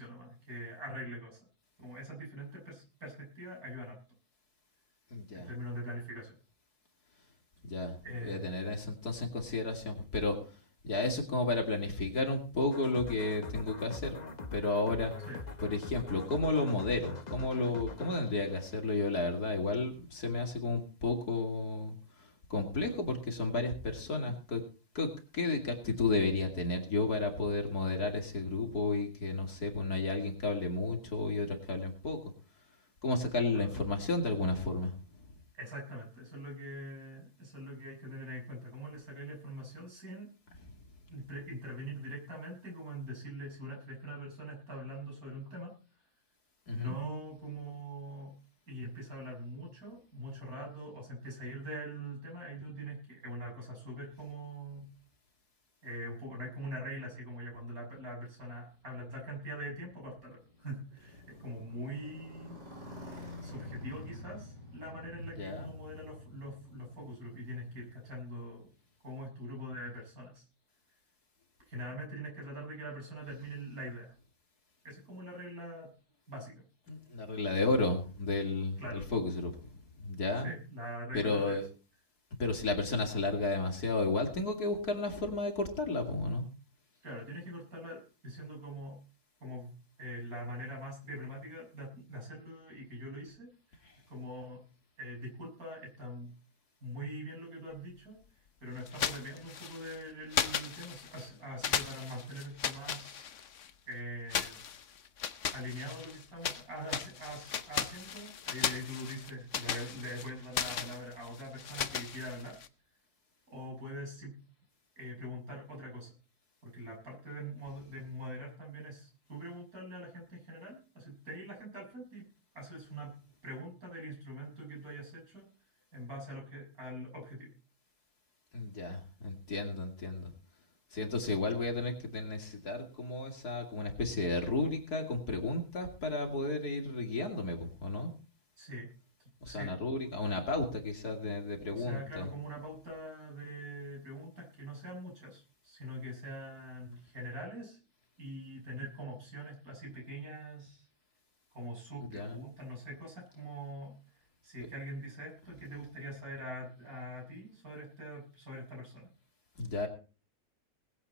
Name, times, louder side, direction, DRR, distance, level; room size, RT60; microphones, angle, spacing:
voice 1, 0.0-1.4 1.8-4.0 5.3-6.4 8.0-8.9 15.3-15.4 33.5-33.7 35.5-40.3 41.1-45.7 46.7-48.3 48.7-54.9 55.8-62.6 63.4-68.7 69.0-70.4 71.7-74.1 74.8-75.9 76.3-76.6 78.8-79.0 80.4-81.6 87.0-89.0 89.4-89.7 90.0-93.5 94.1-94.6 95.0-96.3 96.8-98.2 98.6-103.3 103.9-104.6 105.5-112.6 113.5-114.4 115.0-116.1 116.6-122.3 122.5-123.2 123.4-125.5 125.9-127.5 138.6-138.9 139.5-139.8 141.7-147.8 148.2-150.8 151.5-154.0 154.4-159.1, equal, 65° right, 0 dB, 6.9 m, -43 dB
voice 2, 5.1-5.5 7.6-10.4 10.8-14.2 14.5-15.1 15.6-24.6 24.9-25.1 25.3-32.2 33.0-34.9 46.7-46.9 65.4-65.7 76.9-80.5 81.1-81.6 82.4-86.5 93.8-93.9 128.5-130.3 130.9-138.1 139.4-142.3 152.1-152.4 159.6-159.9, left 2 dB, 80° left, 3 dB, 3.0 m, -32 dB
sound 1, 12.7-19.5, left 4 dB, 30° left, 0.9 m, -44 dB
Motorcycle, 58.8-68.8, left 1 dB, 45° right, 7.9 m, -49 dB
sound 2, 98.9-100.0 100.3-101.3 101.6-103.7 104.3-106.6 106.9-112.7, left 8 dB, 55° left, 1.1 m, -36 dB
20.5 x 8.1 x 4.2 m, 0.36 s
omnidirectional pair, 1.6 m